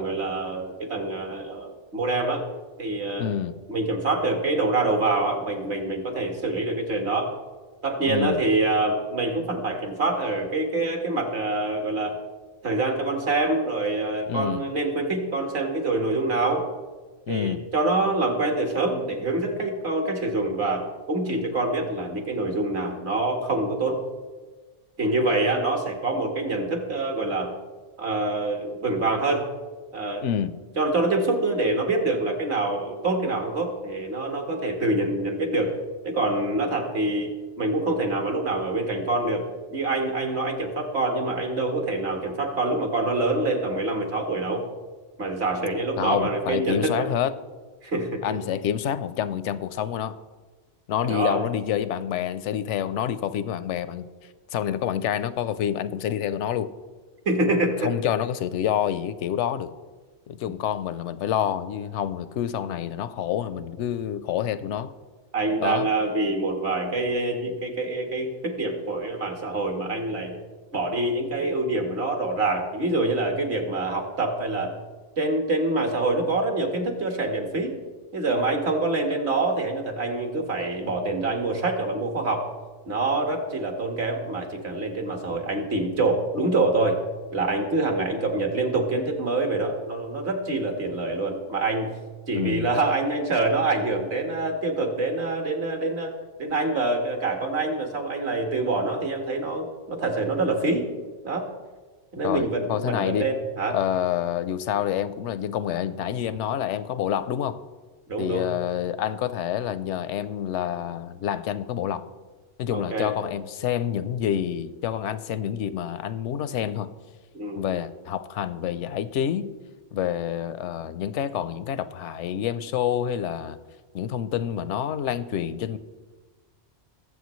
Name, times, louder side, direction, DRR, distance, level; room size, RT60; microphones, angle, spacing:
voice 1, 0.0-2.4 2.8-3.3 3.7-7.4 7.8-12.2 12.6-16.7 17.3-24.0 25.0-27.6 28.0-29.5 29.9-30.3 30.8-35.8 36.0-44.7 45.2-47.2 47.8-48.4 51.1-51.5 57.3-57.9 65.3-70.4 70.7-74.7 75.2-77.8 78.1-82.5 82.9-87.0 87.3-91.9 92.3-96.1 96.4-100.9 101.2-101.5 102.1-103.8 108.1-108.5 112.7-113.1 117.3-117.6, right 2 dB, 60° right, 3 dB, 1.8 m, -26 dB
voice 2, 3.2-3.6 8.1-8.4 14.3-14.6 17.3-17.7 30.2-30.6 46.0-47.3 48.2-50.2 50.9-54.0 54.5-56.7 57.8-59.7 60.3-64.9 65.6-65.9 92.3-92.7 102.2-103.3 103.7-107.6 108.2-112.1 112.6-116.9 117.6-119.5 119.9-123.6 123.9-125.8, left 10 dB, 80° left, 14 dB, 0.9 m, -27 dB
20.5 x 7.6 x 3.1 m, 1.3 s
omnidirectional pair, 1.2 m